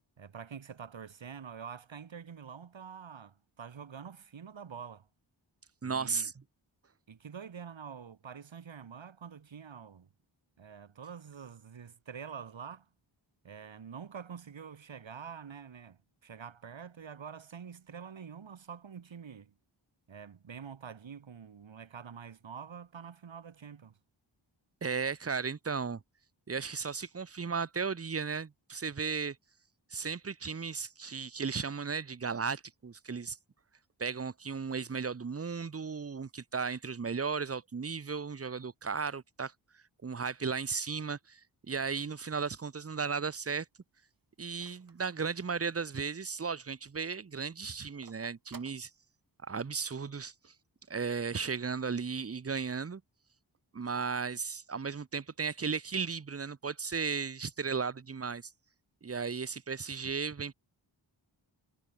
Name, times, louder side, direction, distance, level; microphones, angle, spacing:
voice 1, 0.2-5.1 5.8-6.3 7.1-10.1 10.6-12.9 13.4-19.5 20.1-24.0, right 7 dB, 75° right, 2.1 m, -46 dB
voice 2, 5.8-6.3 24.8-26.0 26.5-29.4 29.9-33.4 34.0-39.5 40.0-43.7 44.4-48.9 49.5-50.5 50.9-53.0 53.7-58.5 59.0-60.5, right 5 dB, 30° right, 0.9 m, -35 dB
Telephone, 42.6-46.0 46.4-46.5 46.7-49.6, right 5 dB, 45° right, 1.7 m, -57 dB
cardioid pair, 50°, 46 cm